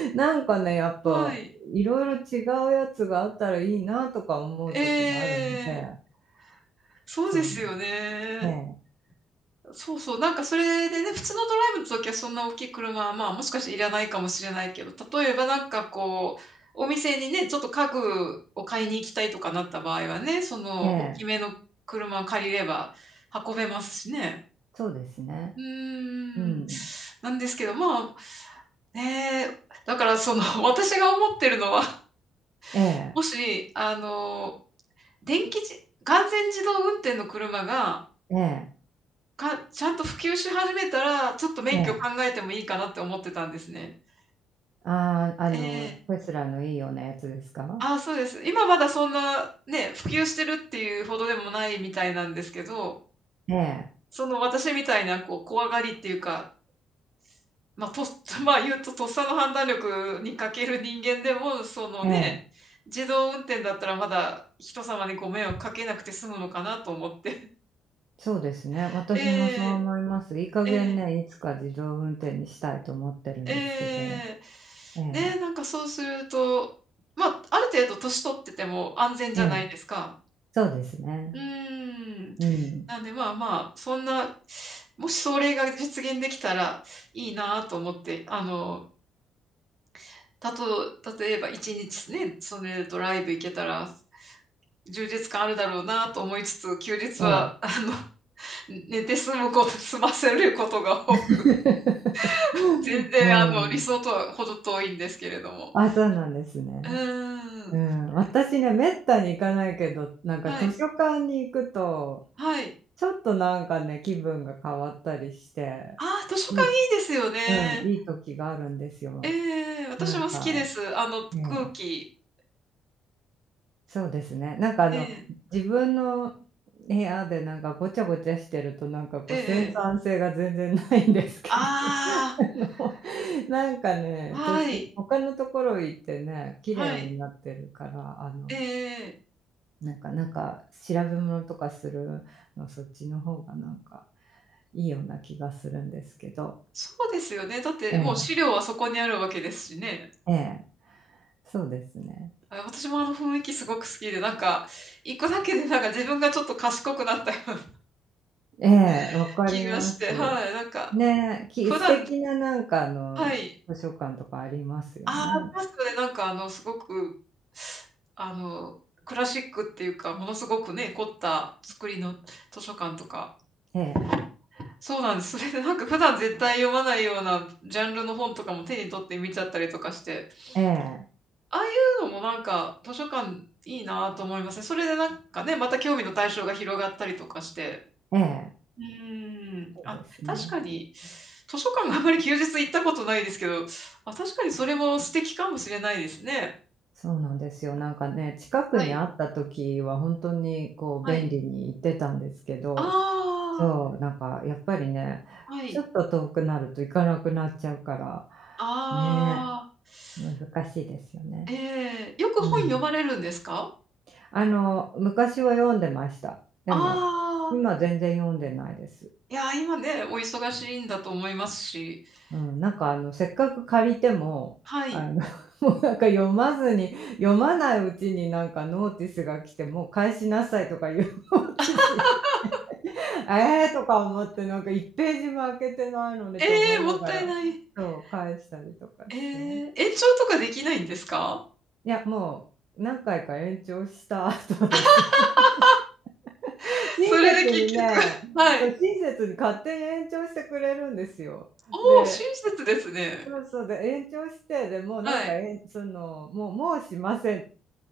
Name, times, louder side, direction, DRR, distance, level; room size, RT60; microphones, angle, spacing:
voice 1, 0.0-4.8 5.1-5.9 7.3-7.6 8.4-8.7 20.8-21.2 24.7-25.5 26.4-26.9 32.7-33.1 38.3-38.6 41.7-42.0 44.8-47.8 53.5-53.9 62.0-62.4 68.2-74.2 74.9-75.3 79.3-79.6 80.5-81.4 82.4-82.8 97.2-97.5 101.1-102.2 102.5-103.8 105.7-107.0 107.7-112.2 113.0-116.0 116.5-116.7 117.5-119.3 120.0-120.6 121.3-121.7 123.9-125.2 125.5-126.3 126.9-131.4 132.0-134.8 135.1-138.6 139.8-144.0 144.7-146.5 147.9-148.3 150.3-150.6 151.5-152.3 158.6-160.3 160.9-163.3 163.7-165.5 173.7-174.0 180.5-181.0 188.1-188.5 189.8-190.5 197.0-202.9 203.6-208.6 208.9-209.4 210.2-211.5 212.4-212.7 214.1-216.4 216.7-217.0 217.5-218.9 222.3-224.5 224.9-232.0 232.8-238.7 239.3-239.6 241.8-242.4 242.8-244.8 246.4-248.2 248.6-251.4 251.9-252.2 253.3-257.4, right 7 dB, 65° right, 4 dB, 1.3 m, -27 dB
voice 2, 1.0-1.5 4.7-5.8 7.1-8.5 9.7-18.4 18.7-20.9 21.2-21.5 21.9-24.3 25.6-28.6 28.9-32.0 32.6-34.5 35.2-35.8 36.1-38.0 39.4-43.9 45.5-45.9 47.8-52.9 54.1-56.4 57.8-62.3 62.9-64.3 64.6-67.4 68.8-69.8 70.7-71.0 73.5-76.7 77.2-80.1 81.3-82.4 82.9-88.8 89.9-94.4 94.9-98.0 98.4-101.2 102.2-105.7 106.8-107.8 110.5-110.7 112.4-112.7 116.0-117.8 119.2-122.0 124.9-125.1 129.3-129.7 131.5-132.3 134.3-134.9 136.8-137.0 138.5-139.1 146.8-150.0 152.5-157.6 158.9-159.2 159.5-160.9 161.6-162.0 163.2-163.5 165.1-167.1 167.6-167.8 168.2-168.7 169.1-173.3 174.0-174.2 174.6-180.6 181.5-183.4 183.7-187.8 188.8-190.0 190.3-196.5 198.7-198.9 201.0-201.2 202.8-203.7 205.5-205.8 208.6-209.6 209.9-210.3 211.5-213.7 216.7-217.5 219.3-221.9 224.7-225.0 231.6-232.4 233.4-233.5 236.4-237.5 239.1-241.4 244.7-245.8 246.6-247.6 247.9-248.7 251.7-253.2 255.0-255.3, right 3 dB, 50° right, 1 dB, 3.7 m, -27 dB
8.2 x 6.4 x 6.2 m, 0.36 s
supercardioid pair, 60°, 0 cm